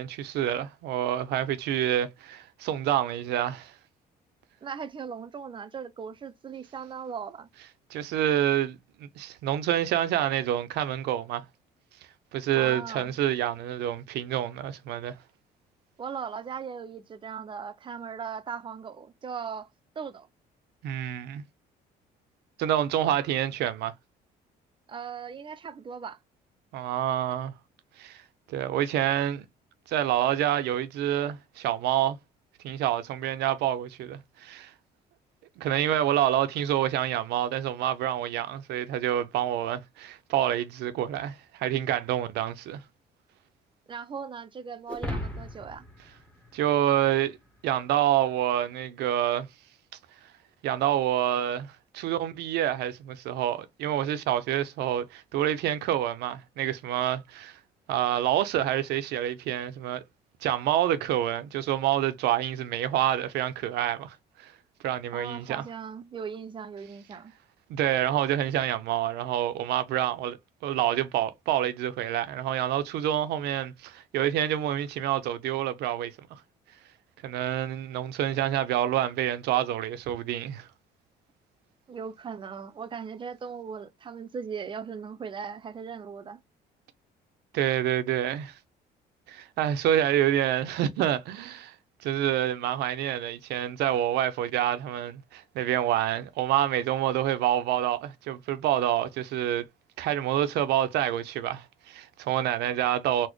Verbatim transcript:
去世了，我还回去送葬了一下。那还挺隆重的，这狗是资历相当老了。就是农村乡下那种看门狗嘛，不是城市养的那种品种的什么的。我姥姥家也有一只这样的看门的大黄狗，叫豆豆。嗯，是那种中华田园犬吗？呃，应该差不多吧。啊，对，我以前在姥姥家有一只小猫，挺小，从别人家抱过去的。可能因为我姥姥听说我想养猫，但是我妈不让我养，所以她就帮我抱了一只过来，还挺感动的当时。然后呢，这个猫养了多久呀？就养到我那个，养到我初中毕业还是什么时候？因为我是小学的时候读了一篇课文嘛，那个什么啊、呃，老舍还是谁写了一篇什么讲猫的课文，就说猫的爪印是梅花的，非常可爱嘛。不知道你有没有印象？哦、好像有印象，有印象。对，然后我就很想养猫，然后我妈不让我，我姥就抱抱了一只回来，然后养到初中，后面有一天就莫名其妙走丢了，不知道为什么，可能农村乡下比较乱，被人抓走了也说不定。有可能，我感觉这些动物它们自己要是能回来，还是认路的。对对对，哎，说起来有点。就是蛮怀念的，以前在我外婆家他们那边玩，我妈每周末都会把我抱到，就不是抱到，就是开着摩托车把我载过去吧，从我奶奶家到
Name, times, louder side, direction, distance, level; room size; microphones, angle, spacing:
voice 1, 0.0-3.7 7.9-11.4 12.3-15.2 20.8-21.4 22.6-23.9 26.7-27.5 28.0-28.2 28.5-29.5 29.9-32.2 32.6-34.7 35.6-42.8 46.5-47.4 47.6-49.5 50.6-57.6 57.9-60.0 60.4-64.5 64.8-65.6 67.7-70.4 70.6-76.4 77.2-80.7 87.5-88.5 89.3-91.7 92.0-99.7 100.0-103.3, right 12 dB, 80° right, 0.6 m, -27 dB
voice 2, 4.6-7.5 12.5-13.1 16.0-19.7 20.0-20.3 24.9-26.2 43.9-45.9 65.1-67.3 81.9-86.4, right 6 dB, 30° right, 0.5 m, -38 dB
sound 1, 44.9-47.4, left 1 dB, 10° left, 0.8 m, -37 dB
4.1 x 2.1 x 3.0 m
cardioid pair, 110°, 17 cm